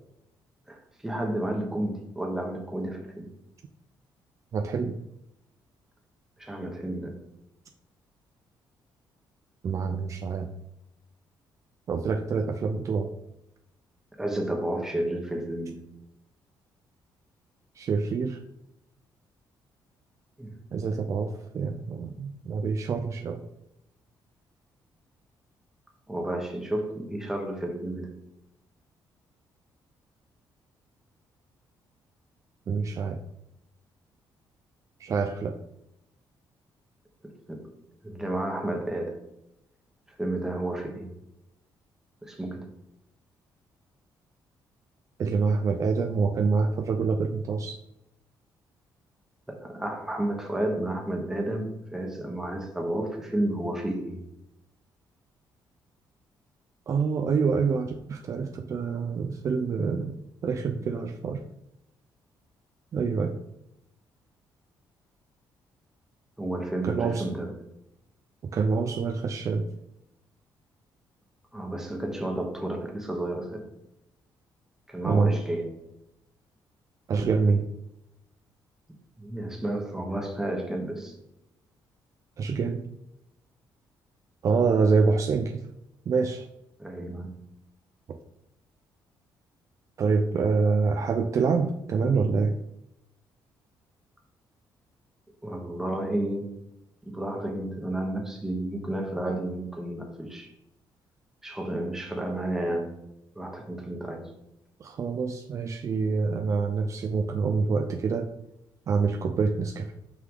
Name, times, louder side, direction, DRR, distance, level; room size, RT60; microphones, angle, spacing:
voice 1, 0.7-3.3 6.4-7.1 14.1-15.8 20.4-20.6 26.1-28.1 37.5-37.6 38.0-39.2 40.2-41.1 42.2-42.7 49.5-54.2 66.4-67.5 71.5-73.6 74.9-75.7 79.2-81.2 86.8-87.3 95.4-96.5 97.0-100.5 101.4-102.9 103.3-104.2, right 1 dB, 5° right, 2 dB, 1.3 m, -31 dB
voice 2, 4.5-5.0 9.6-10.5 11.9-13.1 17.8-18.4 20.7-23.4 32.7-33.2 35.0-35.6 45.2-47.8 56.9-60.1 60.4-61.4 62.9-63.4 66.8-67.3 68.4-69.7 75.0-75.4 77.1-77.7 82.4-82.9 84.4-85.6 86.1-86.5 88.1-88.2 90.0-92.6 104.8-108.3 108.9-109.9, right 5 dB, 40° right, 6 dB, 0.5 m, -26 dB
5.8 x 5.8 x 3.8 m, 0.84 s
cardioid pair, 150°, 8 cm